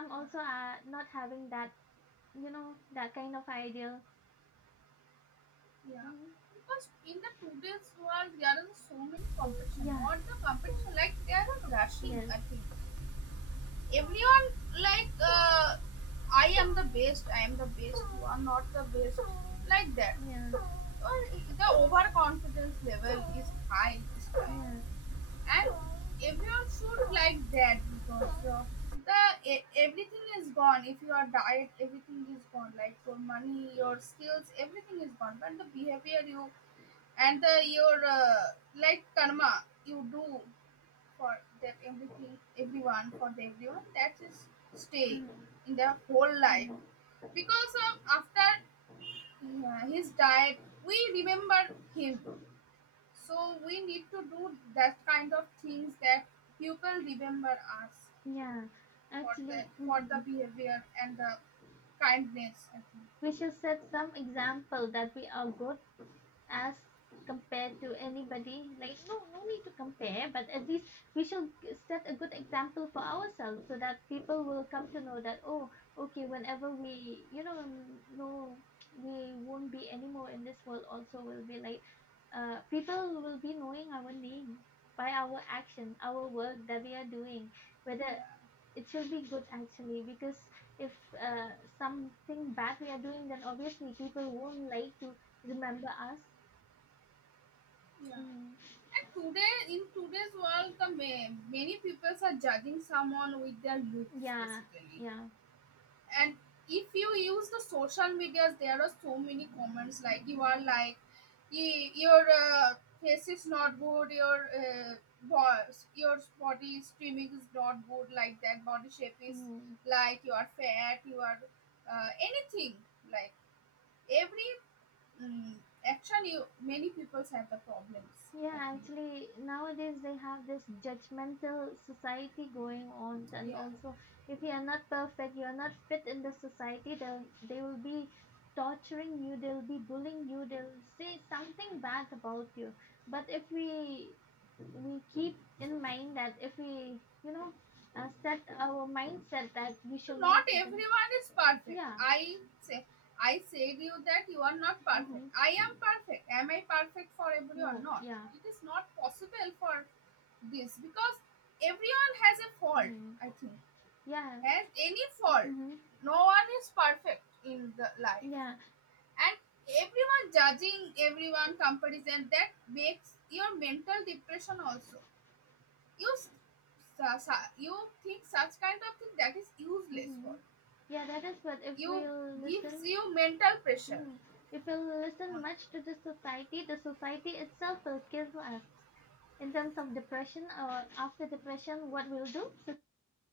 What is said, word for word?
I'm also uh, not having that, you know, that kind of ideal. Yeah, Mhm. because in the today's world there are so many competition. Yeah, Not the competition, like they are rushing. yes, I think everyone like uh, I am the best. I am the best. You are not the best. Like that. yeah, Or the overconfidence level is high this time, yes, and everyone should like that because uh, the e- everything is gone. If you are diet, everything is gone. Like your money, your skills, everything is gone. But the behavior you and the your uh, like karma you do for that everything everyone for the everyone that is stay mm, in their whole life mm, because of after yeah, his diet we remember him, so we need to do that kind of things that people remember us yeah. for the Actually, for the mhm. behavior and the kindness, I think. We should set some example that we are good as compared to anybody. Like, no, no need to compare, but at least we should set a good example for ourselves so that people will come to know that, oh, okay, whenever we, you know, no, we won't be anymore in this world. Also, will be like, uh, people will be knowing our name by our action, our work that we are doing, whether Yeah, it should be good actually, because if uh, something bad we are doing, then obviously people won't like to remember us. yeah. Mm, And today, in today's world, the ma- many people are judging someone with their looks, yeah, basically. yeah, And if you use the social medias, there are so many comments like you are like, "Ye- your uh, face is not good, your uh, bo- your body streaming is not good, like that. Body shape is mm, like you are fat, you are uh, anything like every mm action. You many people have the problems, yeah. I think. Actually, nowadays they have this judgmental society going on, and Yeah. also if you are not perfect, you are not fit in the society, they'll they will be torturing you, they'll be bullying you, they'll say something bad about you. But if we we keep in mind that if we, you know, uh, set our mindset that we should Not not even, everyone is perfect. yeah, I say I said you that you are not perfect. mm-hmm, I am perfect. Am I perfect for everyone? no, Not. yeah, It is not possible for this because everyone has a fault. mm, I think yeah, has any fault. mm-hmm, No one is perfect in the life, yeah, and everyone judging everyone comparison that makes your mental depression also. You s- sa- sa- you think such kind of thing that is useless mm-hmm, for yeah, that is what if you we'll gives listen. you mental pressure. Mm. If we listen much to the society, the society itself will kill us in terms of depression, or after depression what we'll do.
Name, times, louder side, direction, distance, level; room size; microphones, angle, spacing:
voice 1, 0.0-1.7 2.3-4.1 6.0-6.3 7.3-7.5 9.8-10.1 12.0-12.3 20.2-20.6 24.5-24.8 28.2-28.4 33.7-33.9 36.8-36.9 42.1-42.3 42.7-42.8 43.1-43.2 43.7-43.9 44.7-45.4 45.8-45.9 46.5-46.8 47.2-47.5 49.0-49.7 50.0-50.1 52.2-52.5 58.2-58.9 59.1-60.2 63.2-66.2 66.5-66.8 67.1-78.6 78.9-82.0 82.3-84.6 85.0-88.2 88.7-95.2 95.4-96.2 98.2-99.0 104.1-104.7 105.0-105.3 119.3-119.8 128.3-138.2 138.6-144.1 144.6-150.8 151.7-152.0 154.9-155.3 157.5-158.3 162.8-163.2 164.1-164.5 165.4-165.8 168.2-168.7 174.6-174.9 176.2-176.3 179.9-180.4 180.9-182.9 183.9-188.7 189.4-192.7, left 2 dB, 10° left, 0.3 m, -42 dB
voice 2, 6.7-9.5 9.8-10.6 10.9-12.6 13.9-15.8 16.3-19.1 19.7-20.1 21.0-23.4 23.7-24.0 24.4-24.6 25.5-25.7 26.2-28.7 28.9-36.5 37.2-40.4 41.2-44.3 44.8-45.2 45.7-46.7 47.4-48.6 49.0-50.6 50.8-51.7 52.0-52.2 53.3-56.2 56.6-57.9 59.2-61.4 62.0-62.5 98.0-98.2 98.9-104.1 106.1-106.3 106.7-110.9 111.5-112.8 113.0-115.0 115.2-119.3 119.9-121.4 121.9-122.7 123.1-123.3 124.1-124.6 125.2-125.6 125.8-128.0 133.4-133.6 150.2-152.4 152.7-152.8 153.2-155.0 155.3-156.9 157.2-158.0 158.4-159.8 160.4-161.2 161.6-162.9 163.2-163.6 164.4-165.5 166.0-167.2 167.4-168.2 169.2-169.4 169.7-172.9 173.3-174.8 176.0-176.2 177.0-180.3 181.8-182.0 182.4-184.0 185.3-185.4, right 9 dB, 80° right, 0.3 m, -32 dB
Wild animals, 9.2-28.9, right 1 dB, 50° right, 0.7 m, -38 dB
2.6 x 2.5 x 2.6 m
head